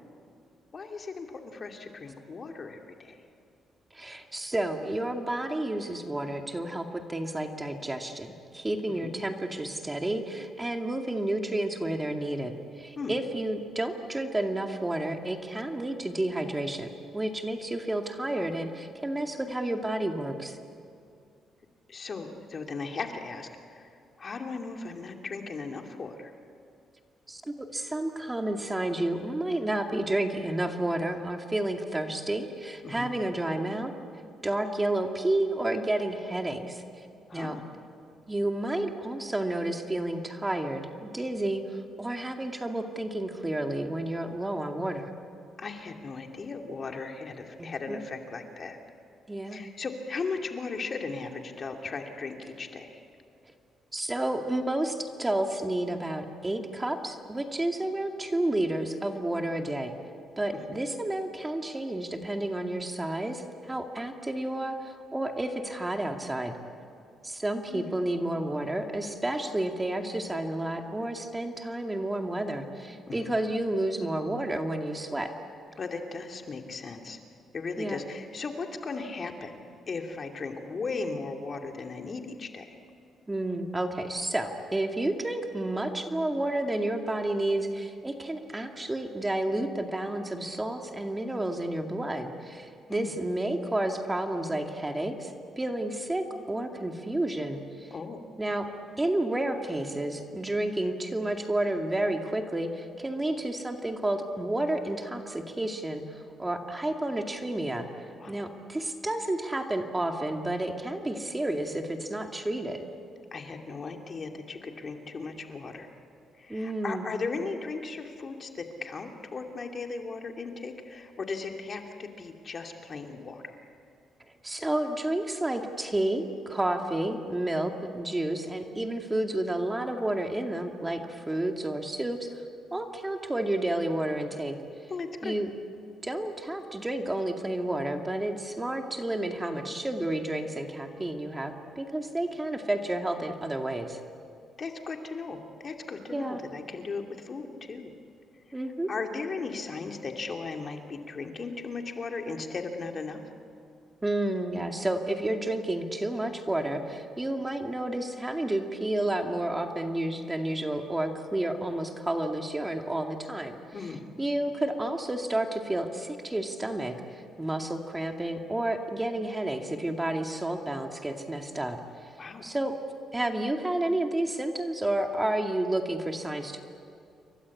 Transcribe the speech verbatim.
Why is it important for us to drink water every day? So, your body uses water to help with things like digestion, keeping your temperature steady, and moving nutrients where they're needed. Hmm. If you don't drink enough water, it can lead to dehydration, which makes you feel tired and can mess with how your body works. So, so then I have to ask, how do I know if I'm not drinking enough water? So, some common signs you might not be drinking enough water are feeling thirsty, Hmm. having a dry mouth, dark yellow pee, or getting headaches. Now, Oh. you might also notice feeling tired, dizzy, or having trouble thinking clearly when you're low on water. I had no idea water had, a, had an Mhm. effect like that. Yeah. So, how much water should an average adult try to drink each day? So, most adults need about eight cups, which is around two liters of water a day. But this Mhm. amount can change depending on your size, how active you are, or if it's hot outside. Some people need more water, especially if they exercise a lot or spend time in warm weather, because Mhm. you lose more water when you sweat. Well, that does make sense. It really Yeah. does. So, what's going to happen if I drink way more water than I need each day? Mm, okay, so if you drink much more water than your body needs, it can actually dilute the balance of salts and minerals in your blood. This Hmm. may cause problems like headaches, feeling sick, or confusion. Oh, Now, in rare cases, drinking too much water very quickly can lead to something called water intoxication or hyponatremia. Now, wow. this doesn't happen often, but it can be serious if it's not treated. I had no idea that you could drink too much water. Are, are Mm. there any drinks or foods that count toward my daily water intake, or does it have to be just plain water? So, drinks like tea, coffee, milk, juice, and even foods with a lot of water in them, like fruits or soups, all count toward your daily water intake. Well, that's good. You don't have to drink only plain water, but it's smart to limit how much sugary drinks and caffeine you have because they can affect your health in other ways. That's good to know. That's good to know Yeah. that I can do it with food too. Mm-hmm. Are there any signs that show I might be drinking too much water instead of not enough? Mm, yeah, so if you're drinking too much water, you might notice having to pee a lot more often us- than usual or clear, almost colorless urine all the time. Hmm. You could also start to feel sick to your stomach, muscle cramping, or getting headaches if your body's salt balance gets messed up. Wow. So, have you had any of these symptoms, or are you looking for signs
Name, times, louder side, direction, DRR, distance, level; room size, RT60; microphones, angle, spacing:
voice 1, 0.7-3.2 8.9-9.1 13.0-13.1 21.9-23.9 24.2-26.3 32.8-33.1 37.3-37.6 45.6-48.8 49.5-53.0 60.5-60.8 67.7-67.9 73.1-73.3 75.8-77.2 77.5-79.6 79.9-82.8 92.9-93.1 97.9-98.2 108.1-108.4 113.3-115.9 116.4-123.5 134.9-135.4 144.6-147.9 148.9-153.2 163.7-164.0 172.2-172.5, left 4 dB, 40° left, 3 dB, 2.7 m, -37 dB
voice 2, 3.9-16.9 17.1-20.6 27.3-33.9 34.4-36.8 37.3-37.6 38.3-45.1 47.6-48.0 49.3-49.6 53.9-59.9 60.4-66.6 67.2-75.3 77.8-78.0 83.3-97.9 98.4-98.7 99.0-107.9 108.3-112.8 116.5-117.0 124.4-132.4 132.7-134.6 135.2-135.5 136.0-144.0 146.1-146.4 148.5-148.9 154.0-163.6 164.2-171.8 172.4-172.7 173.1-176.6, right 1 dB, 15° right, 4 dB, 2.3 m, -31 dB
29.0 x 23.5 x 8.6 m, 2.4 s
cardioid pair, 90°, 0 cm